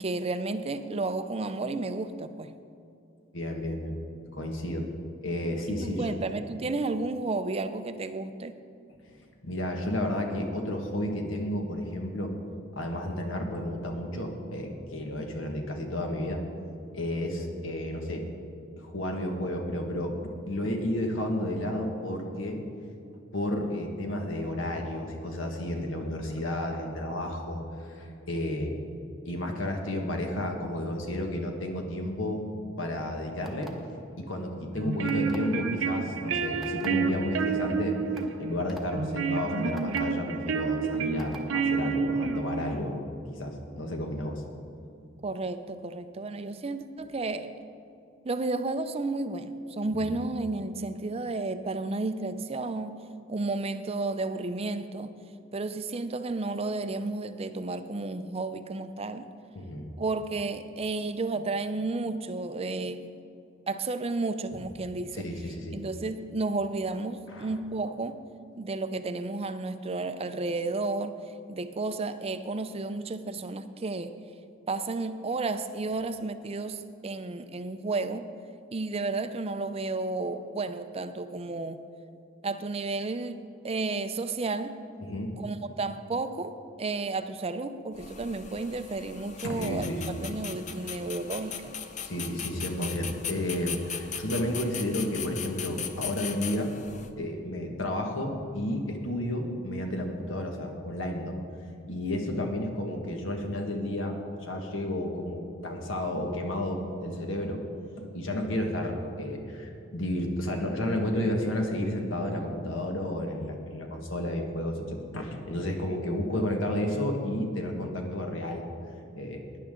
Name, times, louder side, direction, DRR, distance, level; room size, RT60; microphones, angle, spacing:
voice 1, 0.0-2.5 5.7-8.6 45.2-47.5 48.2-53.0 53.3-55.1 55.5-59.3 60.0-63.1 63.7-65.2 65.7-68.2 68.6-71.2 71.5-74.2 74.7-78.3 78.7-81.8 82.4-84.8 85.4-89.9 90.2-91.7, right 3 dB, 30° right, 10 dB, 0.5 m, -32 dB
voice 2, 3.3-4.0 4.3-4.9 5.2-6.1 9.1-12.3 12.7-16.4 16.9-18.2 18.8-20.1 20.5-22.6 23.3-27.6 27.9-28.8 29.2-32.5 32.8-33.7 34.2-38.0 38.4-43.0 43.3-44.4 50.0-50.1 59.5-59.9 65.1-65.8 67.3-67.5 85.0-85.3 89.4-90.2 92.0-96.7 97.2-101.4 101.8-107.6 108.1-118.6 119.1-119.4, left 1 dB, 70° left, 2 dB, 1.6 m, -32 dB
sound 1, 33.4-33.9 35.1-35.5 36.6-36.9 37.6-37.7 38.1-38.3 38.7-38.8 39.8-40.0 41.2-41.4, left 1 dB, ahead, 1.1 m, -46 dB
sound 2, 34.7-42.8, right 5 dB, 75° right, 0.6 m, -29 dB
sound 3, 87.9-97.1, left 8 dB, 35° left, 0.6 m, -39 dB
17.5 x 10.5 x 3.7 m, 2.4 s
head